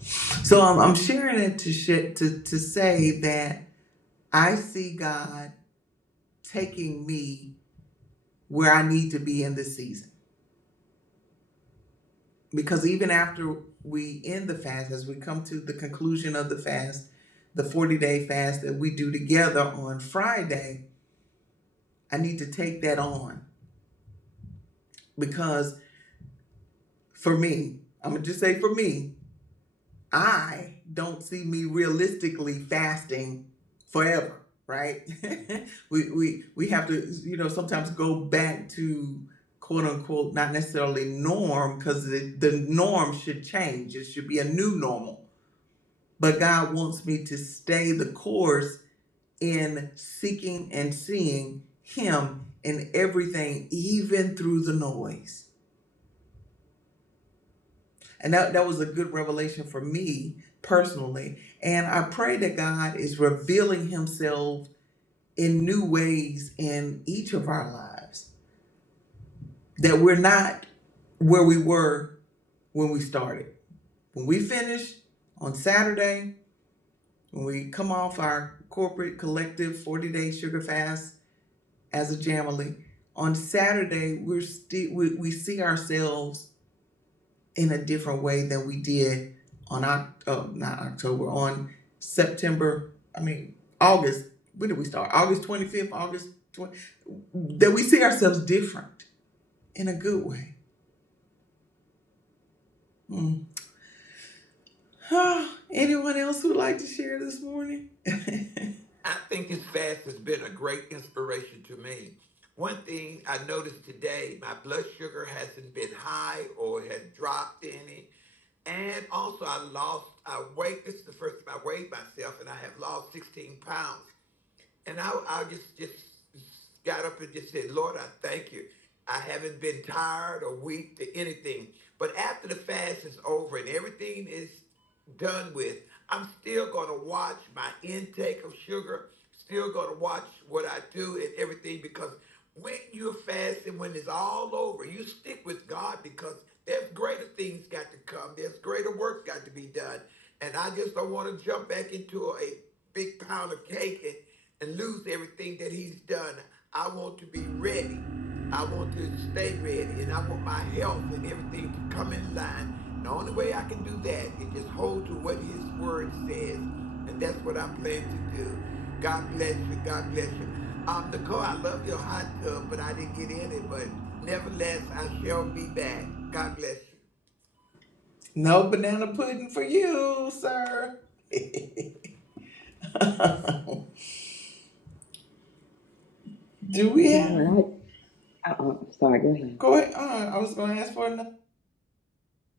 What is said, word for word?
So I'm, I'm sharing it to, sh- to to say that I see God taking me where I need to be in this season. Because even after we end the fast, as we come to the conclusion of the fast, the forty-day fast that we do together on Friday, I need to take that on. Because for me, I'm going to just say for me, I don't see me realistically fasting forever, right? we, we, we have to, you know, sometimes go back to quote unquote, not necessarily norm, because the, the norm should change. It should be a new normal. But God wants me to stay the course in seeking and seeing Him in everything, even through the noise. And that, that was a good revelation for me personally. And I pray that God is revealing Himself in new ways in each of our lives. That we're not where we were when we started. When we finish on Saturday, when we come off our corporate collective forty-day sugar fast as a Jamily, on Saturday we're still we, we see ourselves in a different way than we did on Oct- oh, not October, on September, I mean August. When did we start? August twenty-fifth, August twentieth. That we see ourselves different in a good way. Mm. Anyone else who'd like to share this morning? I think this fast has been a great inspiration to me. One thing I noticed today, my blood sugar hasn't been high or has dropped any. And also I lost, I weighed, this is the first time I weighed myself, and I have lost sixteen pounds. And I, I just, just got up and just said, Lord, I thank you. I haven't been tired or weak to anything. But after the fast is over and everything is done with, I'm still going to watch my intake of sugar, still going to watch what I do and everything, because when you're fasting, when it's all over, you stick with God, because there's greater things got to come. There's greater work got to be done. And I just don't want to jump back into a big pound of cake and, and lose everything that He's done. I want to be ready. I want to stay ready, and I want my health and everything to come in line. The only way I can do that is just hold to what His word says, and that's what I'm planning to do. God bless you. God bless you. Um, Nicole, I love your hot tub, but I didn't get in it. But nevertheless, I shall be back. God bless you. No banana pudding for you, sir. Do we have? All right. Uh, sorry, go ahead. Go ahead. Uh, I was going to ask for another.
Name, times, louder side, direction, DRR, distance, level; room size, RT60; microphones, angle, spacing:
voice 1, 0.0-3.5 4.3-5.5 6.4-7.4 8.5-10.0 12.5-13.5 13.8-17.0 17.5-20.8 22.1-23.4 25.2-25.7 27.2-27.7 28.0-29.1 30.1-33.4 33.9-34.2 34.7-39.2 39.7-45.1 46.2-48.7 49.4-51.5 51.9-52.3 52.6-55.4 58.2-60.3 60.6-64.6 65.4-68.2 69.8-70.5 71.2-72.0 72.7-73.4 74.1-74.9 75.4-76.3 77.3-78.4 78.7-81.0 81.9-82.7 83.2-86.4 87.6-89.2 89.7-90.0 90.3-91.6 92.0-92.8 93.1-93.5 93.8-94.2 94.5-96.2 96.5-98.8 99.7-100.5 103.1-103.4 104.0-104.3 105.0-108.7 178.4-180.9 181.3-181.6 182.5-182.7 182.9-184.6 186.6-187.5 189.6-191.2, equal, 15° left, 3 dB, 1.1 m, -26 dB
voice 2, 109.0-112.1 112.6-118.4 118.7-124.1 124.9-128.6 129.1-134.6 135.1-139.0 139.3-146.3 146.7-152.6 152.9-154.1 154.6-156.5 156.7-158.0 158.5-166.6 167.1-173.9 174.2-176.1 176.3-176.9, right 1 dB, 10° right, 6 dB, 1.0 m, -35 dB
sound 1, 157.4-176.6, right 4 dB, 40° right, 0.3 m, -36 dB
sound 2, 160.5-175.2, left 1 dB, 35° left, 1.8 m, -49 dB
voice 3, 187.1-187.6 188.4-189.6, left 5 dB, 55° left, 11 dB, 0.4 m, -24 dB
9.4 x 3.4 x 6.8 m, 0.41 s
head